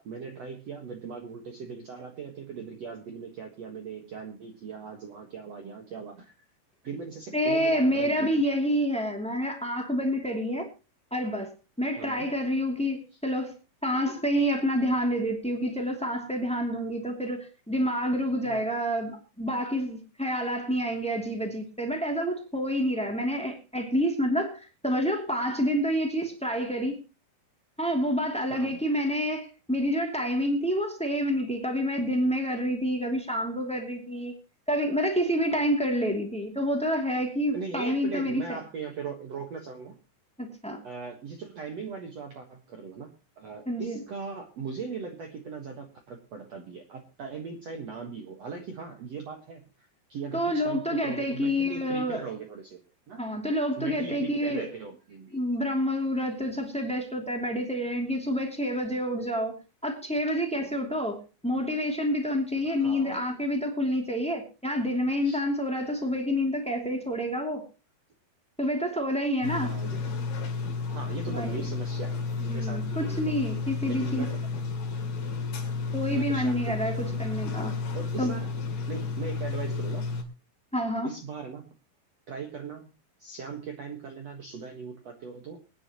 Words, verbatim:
मैंने ट्राई किया, मेरे दिमाग में उल्टे-सीधे विचार आते रहते हैं, फिर इधर कि आज दिन में क्या किया मैंने, क्या नहीं किया, आज वहाँ क्या हुआ, यहाँ क्या हुआ? फिर मैंने जैसे खोलने ए, का ट्राई मेरा भी किया। यही है। मैंने आँख बंद करी है और बस मैं ट्राई हाँ, कर रही हूँ कि चलो साँस पे ही अपना ध्यान दे देती हूँ कि चलो साँस पे ध्यान दूँगी तो फिर दिमाग रुक हाँ, जाएगा, बाकी ख़यालात नहीं आएँगे अजीब-अजीब से। बट ऐसा कुछ हो ही नहीं रहा है। मैंने ए एटलीस्ट मतलब समझ लो पाँच दिन तो ये चीज़ ट्राई करी। हाँ, वो बात अलग है हाँ, कि मैंने मेरी जो टाइमिंग थी वो सेम नहीं थी। कभी मैं दिन में कर रही थी, कभी शाम को कर रही थी, कभी मतलब किसी भी टाइम कर ले रही थी। तो वो तो है कि नहीं एक टाइमिंग तो मिनट मेरी मैं से आपको यहाँ पे रो, रोकना चाहूंगा। अच्छा। अ, ये जो टाइमिंग वाली जो आप बात कर रहे हो ना, अ, हाँ जी। इसका मुझे नहीं लगता कि इतना ज्यादा फर्क पड़ता भी है। अब टाइमिंग चाहे ना भी हो, हालांकि हाँ ये बात है कि अगर तो फिक्स टाइम लोग तो पे कहते करोगे हैं तो मेंटली प्रिपेयर कि रहोगे थोड़े से, है ना? हाँ, तो लोग तो कहते मेंटली हैं प्रिपेयर रहते हो। हम्म, कि ब्रह्म मुहूर्त सबसे बेस्ट होता है मेडिटेशन कि सुबह छह बजे उठ जाओ। अब छह बजे कैसे उठो? मोटिवेशन भी तो होनी चाहिए, नींद हाँ, आंखें भी तो खुलनी चाहिए। यहाँ दिन में इंसान सो रहा है तो सुबह की नींद तो कैसे ही छोड़ेगा वो? सुबह तो सोना ही है ना। हाँ, ये हाँ ये तो गंभीर वही। समस्या है मेरे साथ हम्म, भी है। कुछ नहीं किसी भी लेकिन मैं चीज, कोई भी मन अच्छा, नहीं कर रहा है कुछ करने का। और इस तो बार मैं मैं एक एडवाइस करूंगा। हाँ हाँ। इस बार ना ट्राई करना, शाम के टाइम कर लेना, अगर सुबह नहीं उठ पाते हो तो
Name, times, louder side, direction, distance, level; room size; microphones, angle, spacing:
voice 1, 0.0-6.4 6.8-8.4 12.0-12.3 18.4-18.6 28.5-28.8 37.5-40.0 40.8-52.8 53.1-53.2 53.8-55.4 62.7-63.2 65.2-65.4 69.5-70.0 70.9-73.2 73.8-74.4 76.1-77.2 77.9-78.5 78.9-80.1 81.0-81.7 82.3-82.9 83.2-85.6, right 5 dB, 55° right, 2.0 m, -39 dB
voice 2, 7.3-10.7 11.1-11.5 11.8-13.5 13.8-27.0 27.8-34.3 34.7-38.5 40.4-40.8 43.6-44.0 50.3-52.2 53.2-54.7 55.3-59.6 59.8-67.6 68.6-69.7 71.3-71.6 72.4-74.3 75.9-77.7 78.2-78.3 80.7-81.1, equal, ahead, 1.6 m, -28 dB
sound 1, 69.4-80.2, left 4 dB, 60° left, 3.9 m, -32 dB
23.5 x 10.0 x 3.0 m
omnidirectional pair, 5.0 m